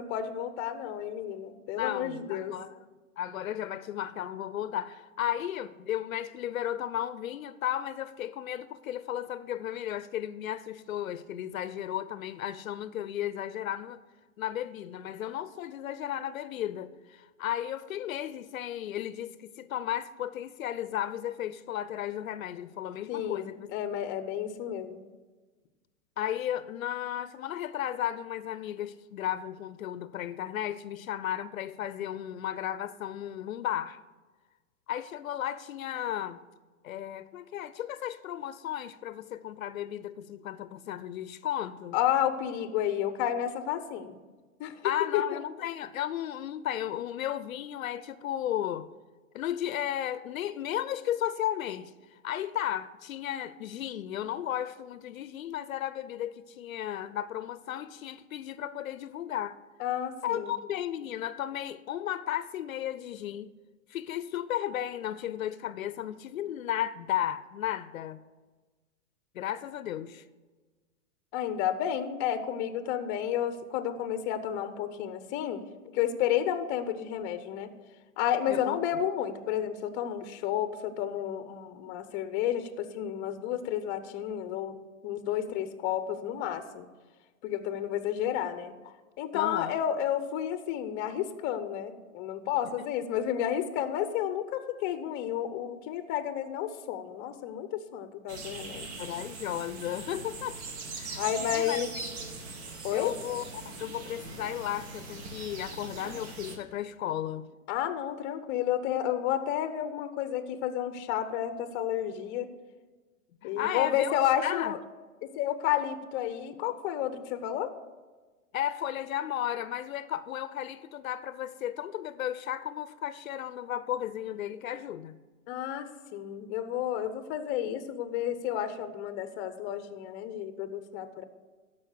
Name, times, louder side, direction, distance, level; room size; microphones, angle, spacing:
voice 1, 0.0-2.6 23.1-25.0 41.9-44.2 44.6-44.8 45.1-45.4 59.8-60.5 71.3-77.7 78.2-86.9 87.4-98.9 101.2-101.9 102.8-103.1 107.7-112.5 113.4-114.8 115.2-117.7 125.5-131.2, left 10 dB, 25° left, 0.7 m, -31 dB
voice 2, 1.8-2.9 3.2-14.0 14.4-23.7 26.2-34.0 34.9-36.4 36.8-42.0 44.8-48.9 49.3-59.6 60.2-63.5 63.9-68.2 69.3-70.2 78.5-78.8 89.3-89.8 92.8-92.9 99.0-100.6 100.9-101.8 102.9-107.4 113.4-114.2 114.4-114.8 118.5-125.2, left 11 dB, 70° left, 0.7 m, -34 dB
sound 1, 98.3-106.6, right 3 dB, 50° right, 1.8 m, -41 dB
13.5 x 5.5 x 6.5 m
hypercardioid pair, 130°, 42 cm